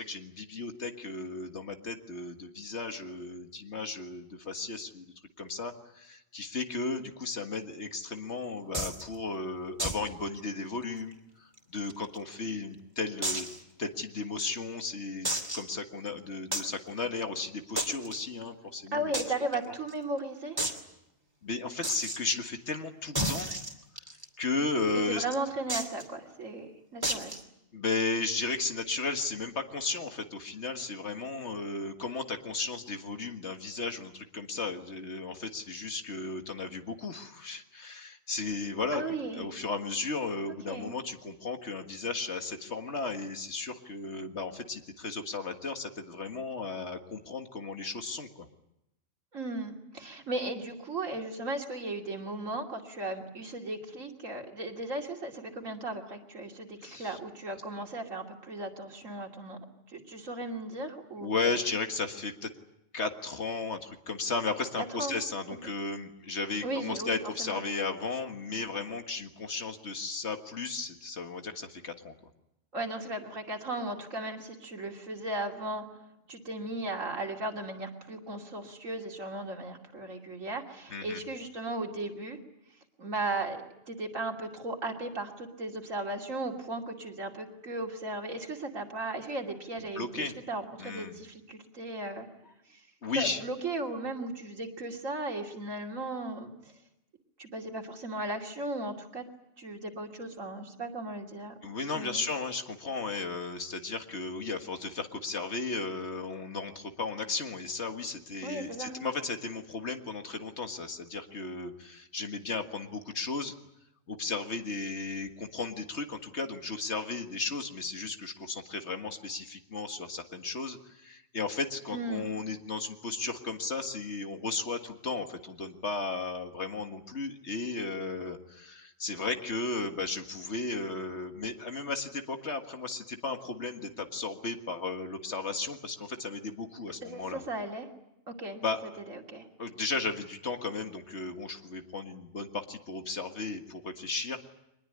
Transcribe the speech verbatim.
que j'ai une bibliothèque, heu, dans ma tête de de visages, heu, d'images, heu, de faciès ou de trucs comme ça, qui fait que, du coup, ça m'aide extrêmement, bah, pour, heu, avoir une bonne idée des volumes, de quand on fait une telle, heu, tel type d'émotion, c'est comme ça qu'on a de de ça qu'on a l'air aussi, des postures aussi, hein, Ah forcément, oui, des et tu postures arrives à tout mémoriser? beh, en fait, c'est que je le fais tellement tout le temps que, Tu t'es heu, vraiment c entraîné à ça, quoi, c'est naturel? beh, je dirais que c'est naturel, c'est même pas conscient, en fait. Au final, c'est vraiment, heu, comment tu as conscience des volumes d'un visage ou un truc comme ça? De en fait, c'est juste que tu en as vu beaucoup. C'est voilà, Ah donc oui, au fur et à mesure, heu, au bout d'un OK. moment, tu comprends qu'un visage, ça a cette forme-là et c'est sûr que, bah, en fait, si tu es très observateur, ça t'aide vraiment à comprendre comment les choses sont, quoi. Mmh. Mais et du coup et justement, est-ce qu'il y a eu des moments quand tu as eu ce déclic, heu, dé déjà, est-ce que ça ça fait combien de temps à peu près que tu as eu ce déclic-là? Où tu as commencé à faire un peu plus attention à ton en tu tu saurais me dire ou pas Ouais, du je tout? dirais que ça fait peut-être quatre ans, un truc comme ça, mais après c'était un quatre ans? process, hein, donc OK. hem, j'avais Oui, c'est commencé à oui, être forcément. observé avant, mais vraiment que j'ai eu conscience de ça plus, c'est ça on va dire que ça fait quatre ans, quoi. Ouais, donc ça fait à peu près quatre ans ou en tout cas, même si tu le faisais avant, tu t'es mis à à le faire de manière plus consciencieuse et sûrement de manière plus régulière. Mmh Et mh. est-ce que justement au début, bah, tu étais pas un peu trop happé par toutes tes observations au point que tu faisais un peu que observer? Est-ce que ça t'a pas est-ce qu'il y a des pièges à éviter? Est-ce Bloqué? que tu as rencontré des Mmh. difficultés, heu, bah, Oui. bloquées ou même où tu faisais que ça et finalement tu passais pas forcément à l'action ou en tout cas tu faisais pas autre chose? Enfin, je sais pas comment le dire, Oui, non, bien mais sûr, ouais, je comprends, ouais, heu, c'est-à-dire que, oui, à force de faire qu'observer, heu, on n'entre pas en action et ça, oui, oui, c'était c'est ça. c'était mais en fait, ça a été mon problème pendant très longtemps ça. C'est-à-dire que j'aimais bien apprendre beaucoup de choses, observer des comprendre des trucs en tout cas, donc j'observais des choses, mais c'est juste que je concentrais vraiment spécifiquement sur certaines choses et en fait, quand Mmh. on est dans une posture comme ça, c'est on reçoit tout le temps, en fait, on donne pas vraiment non plus et heu c'est vrai que, heu, bah, je pouvais, heu mais ah, même à cette époque-là, après moi, c'était pas un problème d'être absorbé par, heu, l'observation parce qu'en fait, ça m'aidait beaucoup à ce Ça ça, moment-là. ça allait? OK, ça, Bah, ça t'aidait, OK. heu, déjà, j'avais du temps quand même donc heu, bon, je pouvais prendre une bonne partie pour observer et pour réfléchir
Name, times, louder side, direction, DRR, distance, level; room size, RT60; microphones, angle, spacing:
voice 1, 0.0-11.2 11.7-13.5 13.8-19.1 21.4-23.6 24.4-25.2 27.7-39.0 39.3-48.5 56.8-57.2 61.2-62.5 62.9-72.1 80.9-81.2 90.0-90.3 90.8-91.2 93.0-93.4 101.6-113.5 114.1-137.4 138.6-138.8 139.6-144.4, left 3 dB, 55° left, 6 dB, 2.0 m, -35 dB
sound 1, 8.7-9.0 9.8-10.1 10.3-10.4 10.8-10.9 11.6-12.4 13.2-13.6 14.1-14.2 15.2-15.7 16.5-16.7 17.8-18.2 19.1-19.3 19.5-19.6 19.9-20.0 20.6-20.8 21.8-22.2 23.1-24.2 25.7-26.0 27.0-27.4, right 1 dB, 15° right, 2.7 m, -32 dB
voice 2, 18.9-20.6 24.9-27.3 38.9-39.5 40.7-40.9 49.3-59.6 59.9-61.6 64.8-65.2 66.6-67.6 72.7-75.9 76.3-82.4 83.0-92.3 92.7-92.8 93.1-96.7 97.4-99.3 99.6-101.6 101.9-102.2 108.4-109.0 121.9-122.3 137.0-137.9 138.3-138.6 139.1-139.5, right 2 dB, 75° right, 2 dB, 3.1 m, -36 dB
23.5 x 20.5 x 9.8 m, 0.86 s
omnidirectional pair, 1.4 m